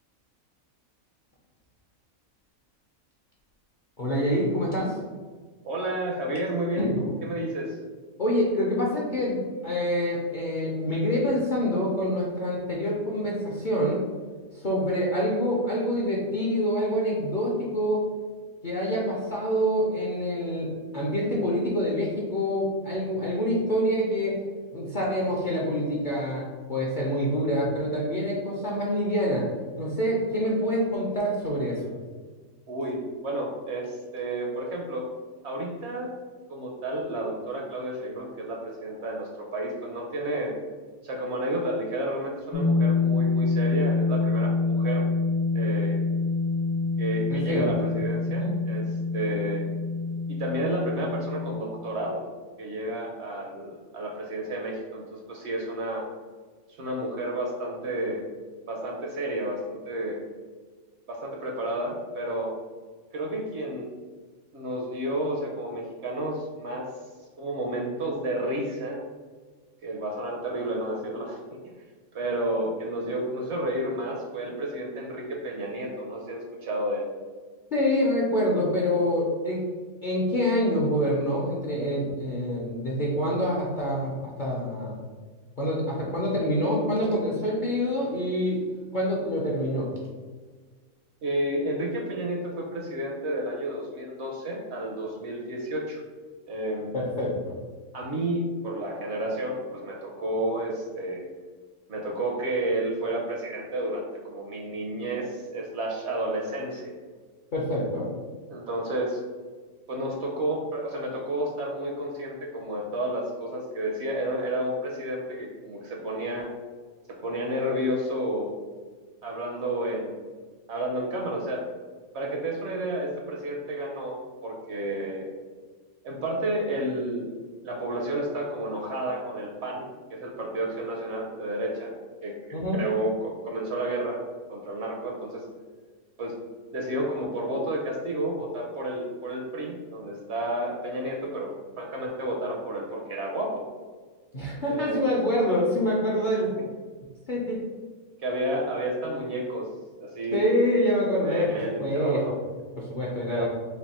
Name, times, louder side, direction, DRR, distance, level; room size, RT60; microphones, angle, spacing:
voice 1, 4.0-5.0 6.8-7.0 8.2-14.0 14.5-18.0 18.6-24.3 24.7-29.5 29.8-31.8 47.3-47.7 48.3-48.5 77.7-79.6 80.0-85.0 85.6-88.6 88.9-89.9 96.9-97.5 107.5-108.1 132.5-132.8 144.3-146.5 147.3-147.6 150.3-151.5 151.8-152.2 152.8-153.5, equal, 50° left, -4 dB, 0.6 m, -26 dB
voice 2, 5.6-7.8 32.7-35.1 35.4-36.1 36.5-40.5 41.0-45.1 45.5-46.0 47.0-48.8 49.1-49.7 50.3-52.2 52.6-56.0 56.8-58.2 58.7-60.2 61.1-62.5 63.1-63.9 64.5-66.9 67.4-69.0 69.8-71.4 72.1-77.1 91.2-96.0 96.5-97.0 97.9-101.3 101.9-106.9 108.5-109.2 109.9-116.5 117.2-118.5 119.2-120.3 120.7-121.6 122.1-125.3 126.0-127.3 127.6-131.9 132.2-134.2 134.5-135.5 136.2-136.3 136.7-143.7 144.7-145.0 148.2-149.7 150.0-150.4 151.2-152.4 153.3-153.5, right 1 dB, 65° right, -1 dB, 0.7 m, -31 dB
sound 1, 42.5-51.5, left 3 dB, 90° left, 1.1 m, -26 dB
3.3 x 2.5 x 4.1 m, 1.4 s
omnidirectional pair, 1.5 m